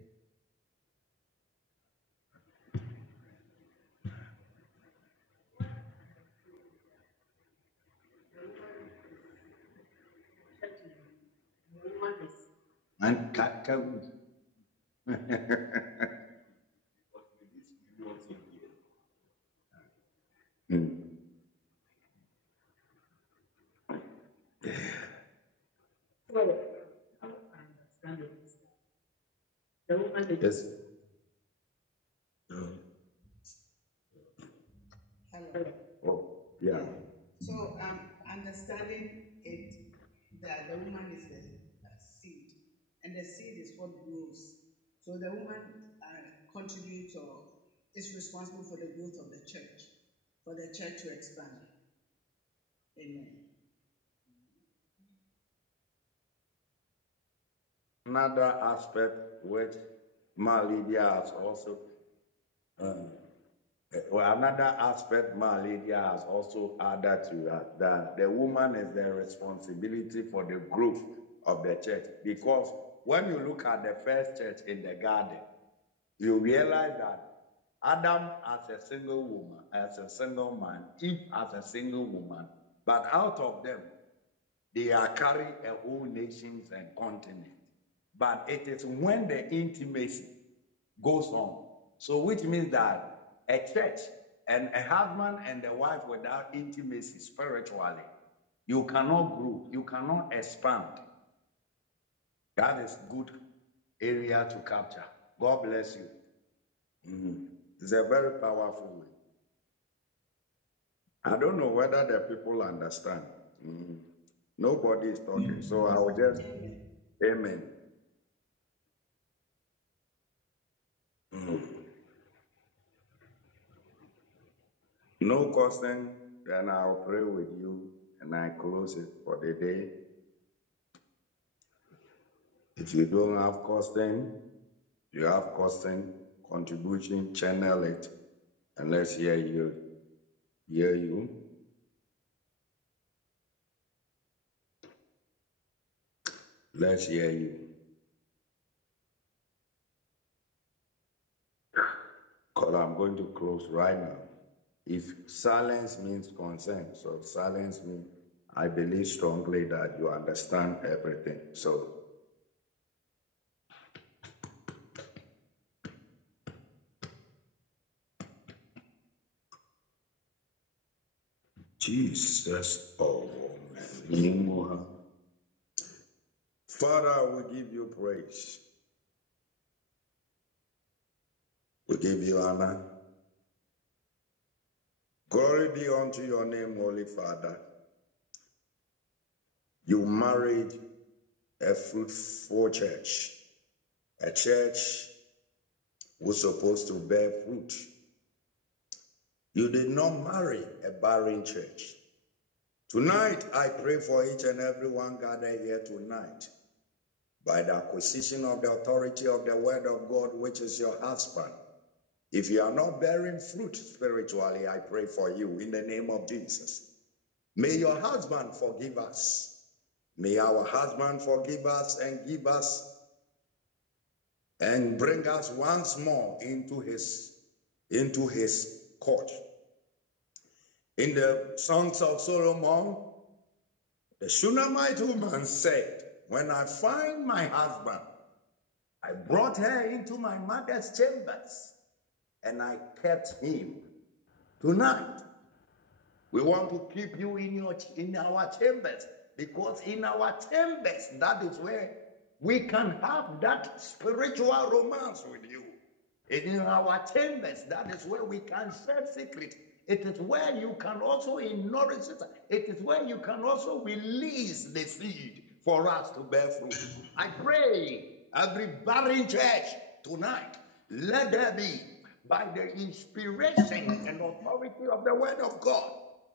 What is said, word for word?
Uncut coat. Hmm. Yes. Hello. Oh, yeah. So I'm understanding it that the woman is the uh, seed, and the seed is what grows. So the woman uh, contributes or is responsible for the growth of the church, for the church to expand. Amen. Another aspect which Lydia has also, uh, well, another aspect Lydia has also added to that, that the woman is the responsibility for the growth of the church. Because when you look at the first church in the garden, you realize that Adam as a single woman, as a single man, Eve as a single woman, but out of them, they are carrying a whole nations and continent. But it is when the intimacy goes on. So which means that a church and a husband and a wife without intimacy spiritually, you cannot grow, you cannot expand. That is good area to capture. God bless you. Mm-hmm. It's a very powerful way. I don't know whether the people understand. Mm-hmm. Nobody is talking, so I will just, amen. Mm-hmm. No question, then I'll pray with you and I close it for the day. If you don't have question, you have question, contribution, channel it, and let's hear you. Hear you. Let's hear you. Because I'm going to close right now. If silence means consent, so silence means I believe strongly that you understand everything. So Jesus, oh man. Father, we give you praise. We give you honor. Glory be unto your name, Holy Father. You married a fruitful church, a church was supposed to bear fruit. You did not marry a barren church. Tonight, I pray for each and every one gathered here tonight, by the acquisition of the authority of the word of God, which is your husband. If you are not bearing fruit spiritually, I pray for you in the name of Jesus. May your husband forgive us. May our husband forgive us and give us and bring us once more into his, into his court. In the Songs of Solomon, the Shunammite woman said, when I find my husband, I brought her into my mother's chambers and I kept him. Tonight, we want to keep you in, your, in our chambers, because in our chambers, that is where we can have that spiritual romance with you. In our chambers, that is where we can share secrets. It is where you can also nourish it. It is where you can also release the seed for us to bear fruit. I pray every barren church tonight, let there be, by the inspiration and authority of the word of God,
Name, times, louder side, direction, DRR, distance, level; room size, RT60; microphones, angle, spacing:
voice 1, 8.4-8.9 10.6-10.7 11.7-12.3 13.0-14.0 15.1-16.1 18.0-18.7 20.7-20.9 23.9-24.0 24.6-25.2 26.3-26.8 27.2-27.7 28.0-28.3 29.9-30.6 32.5-32.8 34.4-34.5 35.5-35.7 36.0-36.2 36.6-36.9 37.8-37.9 38.7-39.1 40.4-40.5 58.1-59.1 59.4-59.7 60.4-61.8 62.8-63.2 63.9-71.0 71.4-72.7 73.1-75.4 76.2-77.2 77.8-82.5 82.9-83.9 84.7-87.5 88.2-90.3 91.0-91.5 92.0-93.0 93.5-94.1 94.5-98.0 98.7-100.9 102.6-103.3 104.0-105.1 105.4-106.1 107.0-107.4 107.8-109.1 111.2-113.3 113.6-114.0 114.6-115.4 115.7-116.3 117.2-117.7 121.3-121.8 125.2-126.1 126.5-127.9 128.2-129.9 132.8-134.3 135.1-136.1 136.5-138.0 138.8-139.8 140.7-141.3 146.3-146.4 146.7-147.6 151.7-152.1 152.6-154.2 154.9-158.1 158.5-161.9 163.7-163.8 164.2-164.3 164.9-165.1 165.8-165.9 166.5-166.6 167.0-167.1 171.8-174.9 175.8-175.9 176.7-178.6 181.9-182.8 185.3-187.6 189.9-190.7 191.6-193.3 194.2-195.1 196.2-197.8 199.5-201.9 202.9-206.3 207.5-211.6 212.3-216.8 217.6-219.5 220.2-222.8 224.6-227.3 227.9-228.6 229.0-229.4 231.0-233.0 234.2-235.9 236.3-238.0 239.0-241.7 242.4-243.8 244.6-245.0 246.3-249.0 249.4-251.9 252.4-255.7 256.3-259.5 259.9-262.2 262.5-265.3 265.7-266.7 267.2-268.0 268.3-269.7 270.0-270.5 270.9-271.8 272.3-273.6 274.2-275.9, left 4 dB, 90° left, 10 dB, 0.7 m, -30 dB
voice 2, 35.3-35.7 36.7-37.0 37.4-39.8 40.3-41.5 41.8-42.4 43.0-44.5 45.1-45.7 46.0-47.4 47.9-49.9 50.5-51.6 53.0-53.3 55.0-55.1 115.3-116.7, equal, 30° left, 0 dB, 2.1 m, -43 dB
voice 3, 244.3-244.6 245.5-246.3 257.9-258.0 258.7-258.8 266.7-267.5 273.2-274.5, left 4 dB, 55° left, 11 dB, 0.4 m, -35 dB
15.5 x 11.5 x 3.7 m, 0.96 s
head